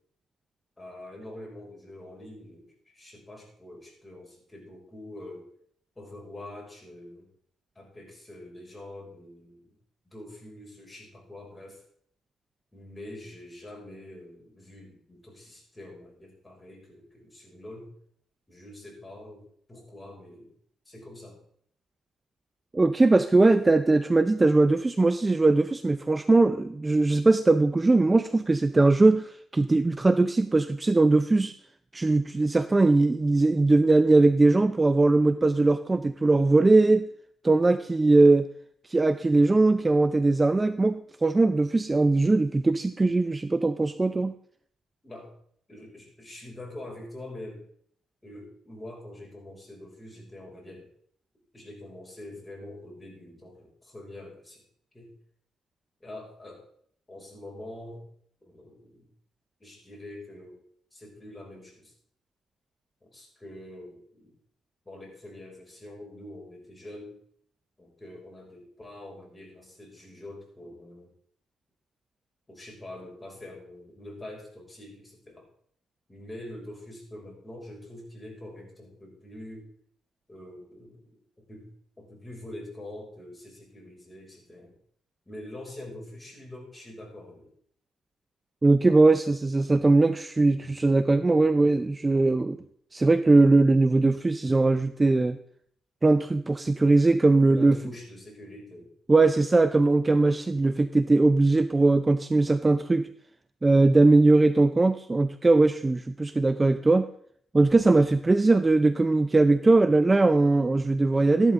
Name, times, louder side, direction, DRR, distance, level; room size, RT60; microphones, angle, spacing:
voice 1, 0.8-5.5 6.0-7.3 7.8-9.8 10.1-11.8 12.7-17.9 18.5-20.5 20.9-21.4 45.0-45.3 45.7-47.6 48.2-50.9 51.5-54.6 54.9-55.1 56.0-56.7 57.1-58.1 58.4-59.1 59.6-60.6 60.9-61.9 63.0-64.4 64.9-67.2 67.8-71.1 72.5-75.5 76.1-79.7 80.3-81.1 81.4-81.7 82.0-84.7 85.3-87.5 97.5-99.4, left 1 dB, 15° left, -1 dB, 5.7 m, -45 dB
voice 2, 22.7-31.5 31.9-37.1 37.4-38.5 38.9-44.3 88.6-92.6 92.9-95.4 96.0-97.8 99.1-103.1 103.6-107.1 107.5-111.5, right 2 dB, 20° right, 12 dB, 0.5 m, -20 dB
13.0 x 12.0 x 3.7 m, 0.63 s
cardioid pair, 90°, 0 cm